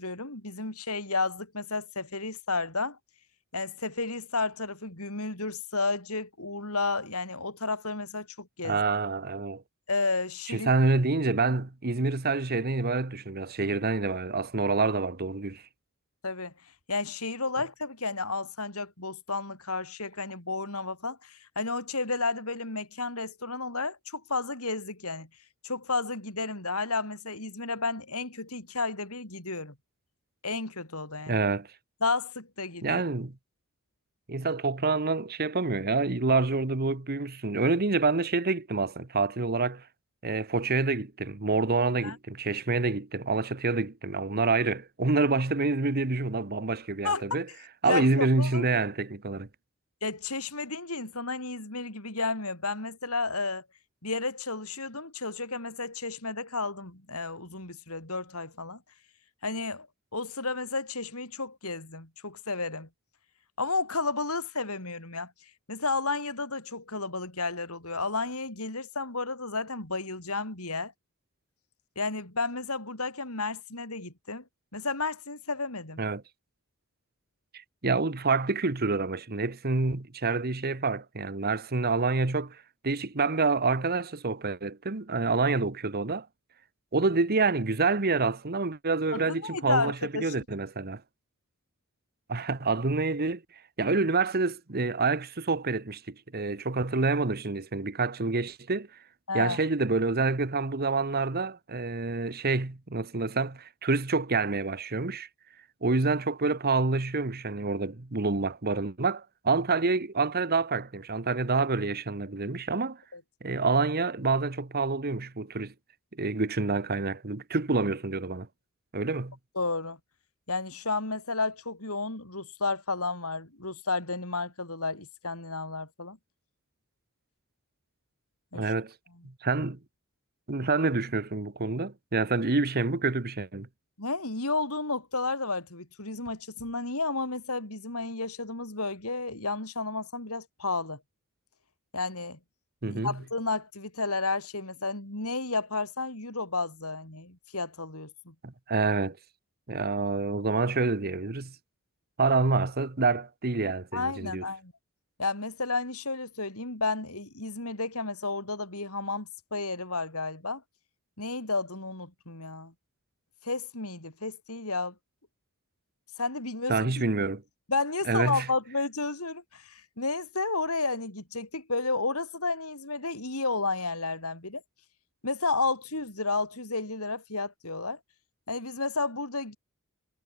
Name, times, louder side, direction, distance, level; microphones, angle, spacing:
voice 1, 0.0-3.0 3.5-8.8 9.9-10.7 16.2-16.5 16.9-25.3 25.6-29.8 30.4-31.4 32.0-33.0 42.0-42.2 47.0-47.4 47.8-48.6 50.0-53.7 54.0-58.8 59.4-59.9 60.1-62.9 63.6-65.3 65.7-70.9 72.0-74.4 74.7-76.0 89.1-90.3 99.3-99.6 113.1-113.2 119.6-120.0 120.5-126.2 128.5-128.7 134.0-141.0 141.9-142.4 142.9-148.3 153.9-154.7 155.2-160.6 161.2-162.7 163.4-164.9 166.2-166.7 167.7-174.6 175.2-178.0 178.5-179.6, left 3 dB, 75° left, 7.4 m, -32 dB
voice 2, 8.6-9.6 10.5-15.6 31.3-31.7 32.8-33.3 34.3-39.8 40.2-47.5 47.8-49.5 76.0-76.2 77.8-86.3 86.9-91.0 92.3-93.4 93.8-98.9 99.3-105.3 105.8-113.0 113.4-115.7 116.2-118.5 118.9-119.4 128.5-128.9 129.2-129.8 130.5-133.7 142.8-143.2 148.4-149.2 149.7-151.5 152.2-154.4 166.7-167.4 168.1-168.5, right 3 dB, 45° right, 1.3 m, -27 dB
head